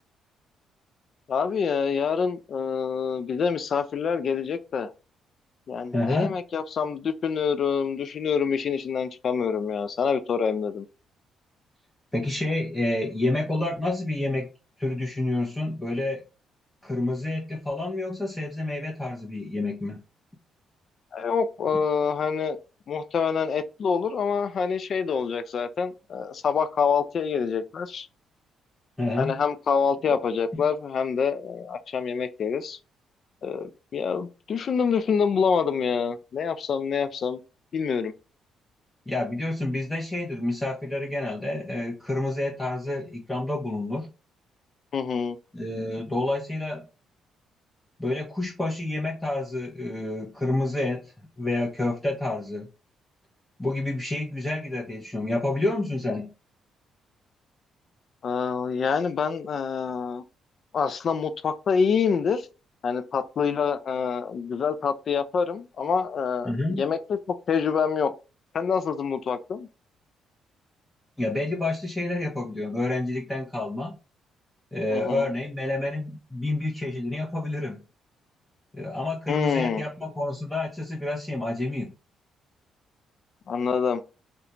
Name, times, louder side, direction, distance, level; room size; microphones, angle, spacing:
voice 1, 1.3-4.9 5.7-10.9 21.1-22.6 22.9-28.1 29.2-32.8 33.4-37.4 37.7-38.1 44.9-45.4 58.2-60.2 60.7-62.5 62.8-66.5 66.8-68.1 68.5-69.7 74.9-75.3 79.3-79.8 83.5-84.0, left 6 dB, 55° left, 0.4 m, -26 dB
voice 2, 5.9-6.3 12.1-14.5 14.8-16.2 16.8-20.0 29.0-29.3 39.1-44.1 45.5-46.8 48.0-52.7 53.6-56.3 66.4-66.8 71.2-74.0 74.7-77.8 78.7-81.9, left 2 dB, 10° left, 0.7 m, -29 dB
2.4 x 2.2 x 2.9 m
cardioid pair, 90°, 0 cm